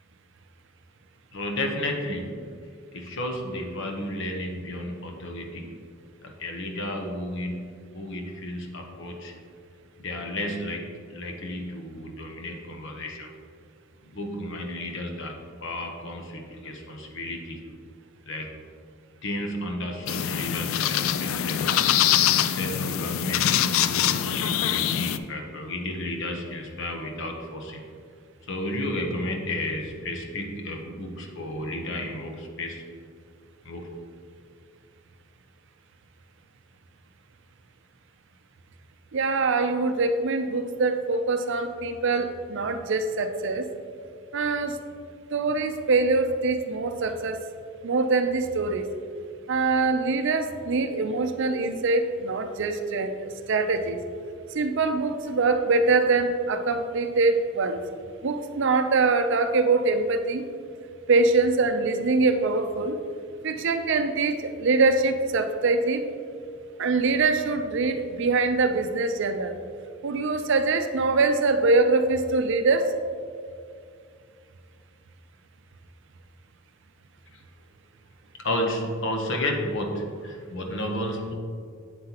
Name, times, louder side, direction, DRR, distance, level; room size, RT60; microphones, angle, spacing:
voice 1, 1.3-2.5 2.9-5.7 6.2-9.3 10.0-13.3 14.0-17.6 18.2-18.5 19.2-21.8 22.5-27.8 28.5-32.8 33.6-33.9 77.3-77.4 78.4-81.3, left 1 dB, 65° left, 2 dB, 1.0 m, -32 dB
sound 1, 20.1-25.2, left 10 dB, 90° left, 0.3 m, -24 dB
voice 2, 39.1-43.7 44.3-44.8 45.3-47.4 47.8-48.9 49.5-54.0 54.5-57.8 58.2-60.4 61.1-63.0 63.4-66.0 66.8-69.6 70.0-72.9, right 3 dB, 65° right, 8 dB, 0.5 m, -23 dB
7.7 x 7.6 x 2.9 m, 2.3 s
head